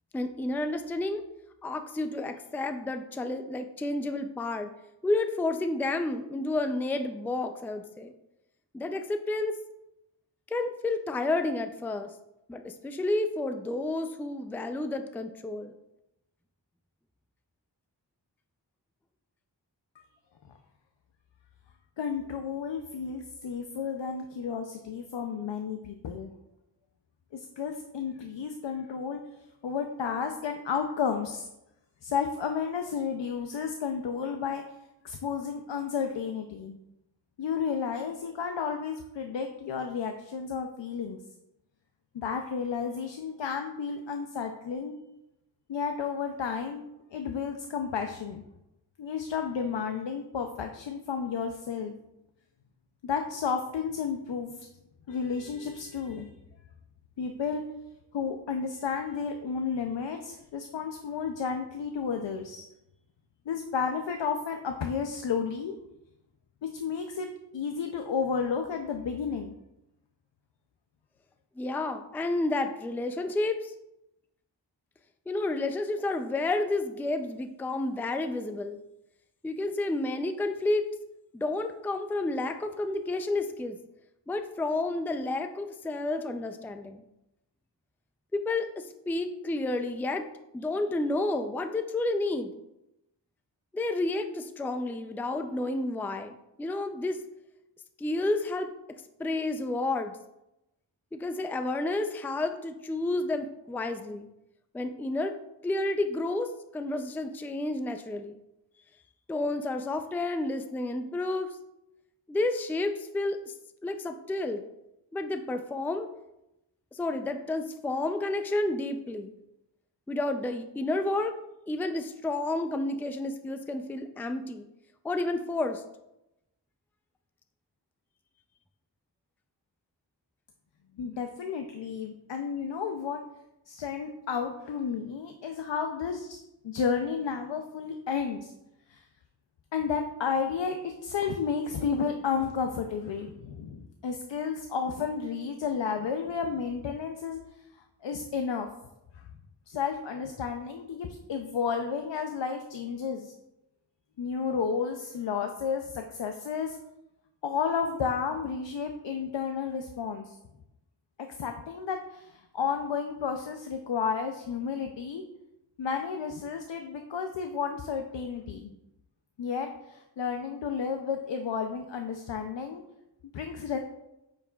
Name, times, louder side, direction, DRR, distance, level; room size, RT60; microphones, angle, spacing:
voice 1, 0.1-1.2 1.6-4.7 5.0-8.1 8.7-9.6 10.5-12.1 12.5-15.7 71.6-73.7 75.3-78.8 79.4-80.9 81.3-83.8 84.3-87.0 88.3-90.3 90.5-92.5 93.7-97.2 98.0-98.7 99.2-100.2 101.1-104.3 104.7-105.3 105.6-108.4 109.3-111.6 112.3-113.5 113.8-114.6 115.1-116.1 116.9-119.3 120.1-121.4 121.7-124.6 125.0-125.8, left 2 dB, 5° left, 7 dB, 0.3 m, -30 dB
voice 2, 22.0-26.3 27.3-29.2 29.6-31.5 32.0-34.6 35.0-36.8 37.4-41.2 42.1-44.9 45.7-48.4 49.0-51.9 53.0-54.7 55.1-56.3 57.2-57.6 58.1-62.7 63.5-65.8 66.6-67.3 67.5-69.5 130.9-133.2 133.7-136.4 136.6-138.5 138.9-139.0 139.7-147.4 148.0-148.7 149.1-149.2 149.7-153.3 154.2-156.8 157.4-160.4 161.4-165.2 165.8-168.7 169.4-172.8 173.3-173.8, left 6 dB, 75° left, 5 dB, 0.6 m, -32 dB
8.7 x 4.8 x 2.3 m, 0.88 s
wide cardioid pair, 85°, 45 cm